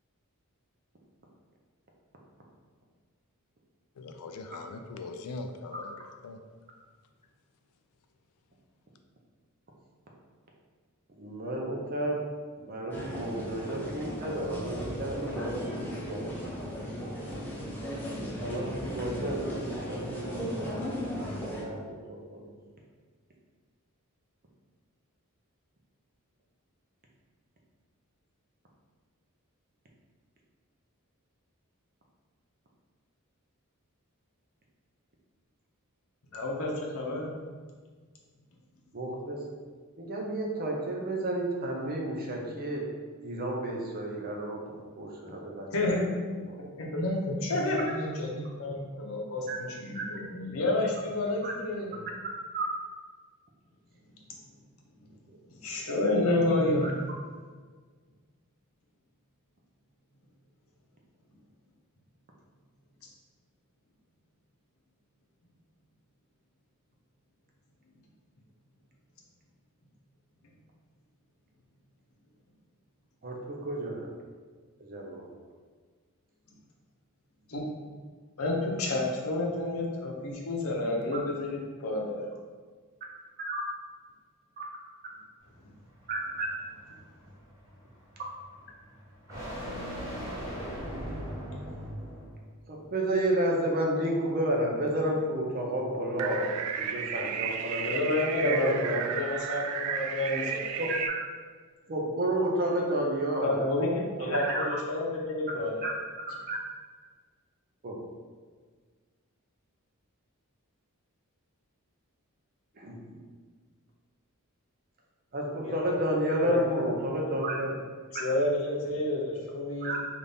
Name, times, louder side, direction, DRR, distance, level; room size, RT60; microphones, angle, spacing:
voice 1, 4.0-5.9 6.2-6.4, left 3 dB, 90° left, 6 dB, 0.4 m, -41 dB
voice 2, 11.2-16.3 18.4-20.8 21.3-22.5 38.9-39.6 40.0-42.9 43.2-46.1 46.5-46.6 49.5-49.6 49.9-50.1 51.4-51.5 52.5-52.7 55.3-55.4 56.8-56.9 73.2-74.1 74.8-75.3 83.4-83.6 84.6-84.7 86.1-86.5 92.7-97.9 98.4-99.0 100.8-101.1 101.9-103.6 104.2-104.6 105.8-105.9 106.5-106.6 107.8-108.1 112.8-113.2 115.3-117.8 119.8-120.0, right 1 dB, 40° right, -1 dB, 0.6 m, -31 dB
sound 1, 12.9-21.6, equal, 10° left, 0.7 m, -36 dB
voice 3, 36.3-37.3 45.7-46.1 46.7-52.0 55.6-56.9 77.5-77.6 78.4-82.3 97.9-100.7 103.4-103.9 104.2-105.9 115.6-115.9 116.4-116.9 118.2-120.0, left 2 dB, 70° left, -1 dB, 0.7 m, -29 dB
sound 2, 85.4-92.5, equal, 15° right, 1.2 m, -40 dB
sound 3, 96.2-101.1, right 7 dB, 85° right, 0.3 m, -33 dB
4.0 x 2.6 x 3.4 m, 1.5 s
head